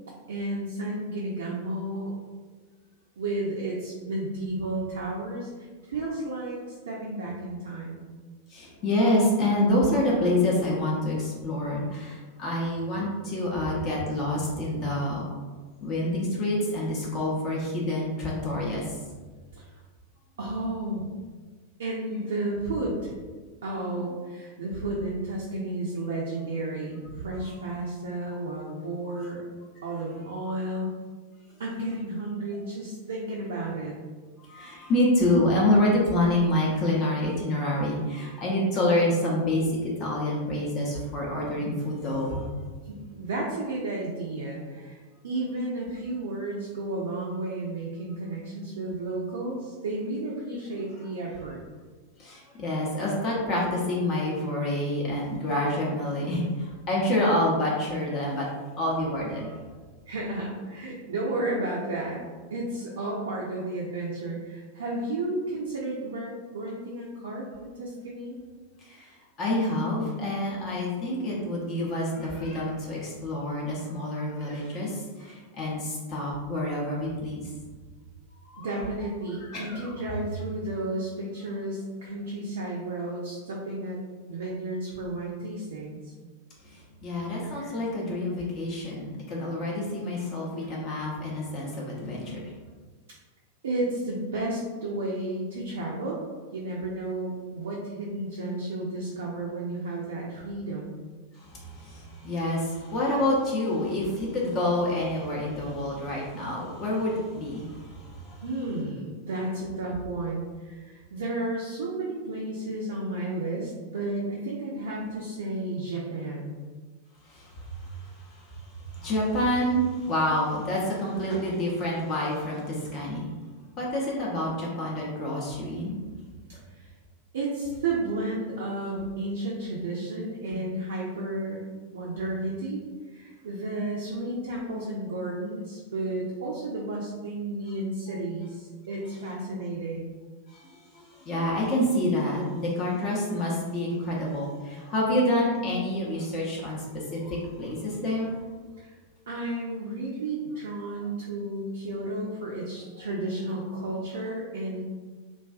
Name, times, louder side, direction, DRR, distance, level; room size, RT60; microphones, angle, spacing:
voice 1, 0.3-2.1 3.2-8.1 19.5-19.7 20.4-21.1 21.8-23.1 23.6-29.4 29.8-30.9 31.6-33.9 42.9-45.0 45.2-51.6 60.1-62.2 62.5-67.5 67.8-68.4 78.6-84.0 84.3-86.1 93.6-96.2 96.5-100.9 108.4-116.5 126.7-126.9 127.3-131.6 131.9-132.8 133.1-140.1 148.8-148.9 149.3-154.8, right 2 dB, 65° right, -4 dB, 0.4 m, -32 dB
voice 2, 8.5-15.2 15.8-19.0 34.4-42.5 52.2-58.5 58.8-59.6 68.8-77.5 78.5-78.7 79.4-79.9 86.6-92.5 101.4-108.4 117.2-123.3 123.8-125.9 130.5-130.6 140.5-140.7 140.9-148.4, left 1 dB, 35° left, -4 dB, 0.5 m, -27 dB
2.3 x 2.2 x 2.4 m, 1.4 s
figure-of-eight pair, 90°, 0 cm